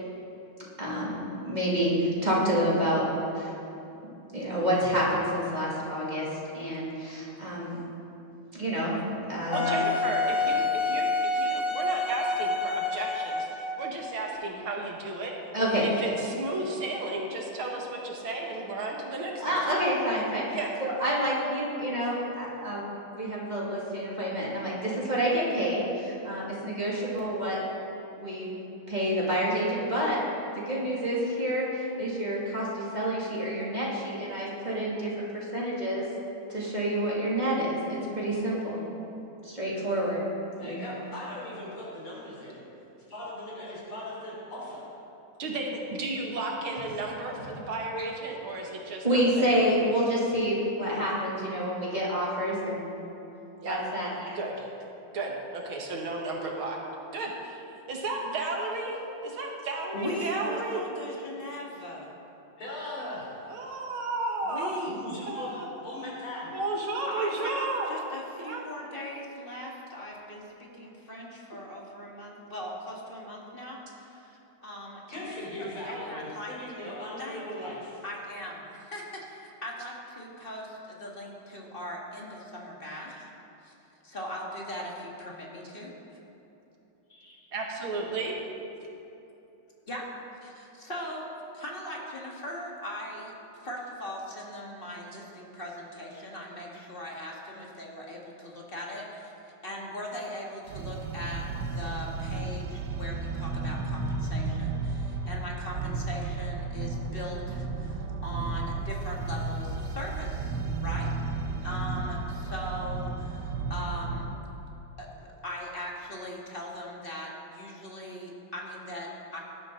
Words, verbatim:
um, maybe talk to them about, you know, what's happened since last August and, um, you know, Well, uh Jennifer, if you if you if you we're not asking for objections. We're just asking how you do it. Okay. If it's smooth sailing, just tell us what you say and we're on to the next Ah, person. okay, fine, fine. Yeah. So I'm like, you you know, uh, um, we have the listing appointment, and I'm like, "This is what I get paid. Um, it's negotiable what we pay the buyer's agent, but the good news is here is your cost of selling sheet or your net sheet, and I've put in different percentages to show you what your net is. It's pretty simple, straightforward." There you go. I don't even put the numbers in. It's part of the nego- it's part of the offer. Do they do you lock in a number for the buyer agent or is it just We open? say we'll just see what happens, you know, when we get offers, and Yeah. that's that. Good. Good. Okay, so no number locked. Good. Is that Valerie? Is that Valerie? We are Valerie? Mother's Minerva. Yeah. Oui, Oh, bonjour, bon matin. bonjour, I have bonjour. just a few more days left. I've been speaking French for over a month, well, close to a month now. Um, Good for and you, Val. I'd You're like living a to thank wonderful life. I am. I'd like to post the link to our end of summer bash. So I'll do that if you permit me to. Absolutely. Yeah. So, kind of like Jennifer, I first of all send them my listing presentation. I make sure I asked them if they were able to look at it. And were they able to look at the page where we talk about compensation? And my compensation is built on different levels of service, right? Um, so, um, uh, I actually tell them that usually, I mean, that I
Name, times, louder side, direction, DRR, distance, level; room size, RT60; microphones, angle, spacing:
voice 1, 0.8-3.1 3.3-3.5 4.3-6.3 6.5-7.8 8.5-9.0 9.3-9.8 15.5-15.9 19.4-22.9 23.1-27.6 28.2-28.6 28.9-30.2 30.5-36.1 36.5-38.8 39.4-40.2 40.6-40.9 49.0-52.9 53.6-54.4, equal, 20° right, -6 dB, 2.9 m, -28 dB
Wind instrument woodwind instrument, 9.5-14.0, left 3 dB, 60° left, 0.6 m, -28 dB
voice 2, 9.5-15.3 15.7-19.6 20.5-20.7 45.4-49.2 53.6-53.8 54.3-54.7 55.1-56.8 57.1-57.6 57.9-60.8 63.5-64.8 65.3-65.7 66.5-67.9 68.4-68.6 87.5-88.4, right 2 dB, 80° right, 0 dB, 2.5 m, -33 dB
voice 3, 40.6-42.6 43.1-44.9 62.6-63.3 64.9-65.5 65.8-66.5 75.1-78.0, left 1 dB, 90° left, -6 dB, 4.8 m, -39 dB
voice 4, 59.9-62.1 64.4-65.1 67.1-76.5 77.2-77.8 78.0-83.3 83.6-83.7 84.0-85.9 87.1-87.5 89.9-90.0 90.4-91.3 91.5-93.3 93.6-99.3 99.6-111.1 111.6-114.3 115.0-119.4, equal, 25° left, -2 dB, 2.0 m, -39 dB
sound 1, 100.7-114.4, right 3 dB, 60° right, 1.3 m, -33 dB
18.0 x 12.0 x 3.9 m, 2.9 s
omnidirectional pair, 2.2 m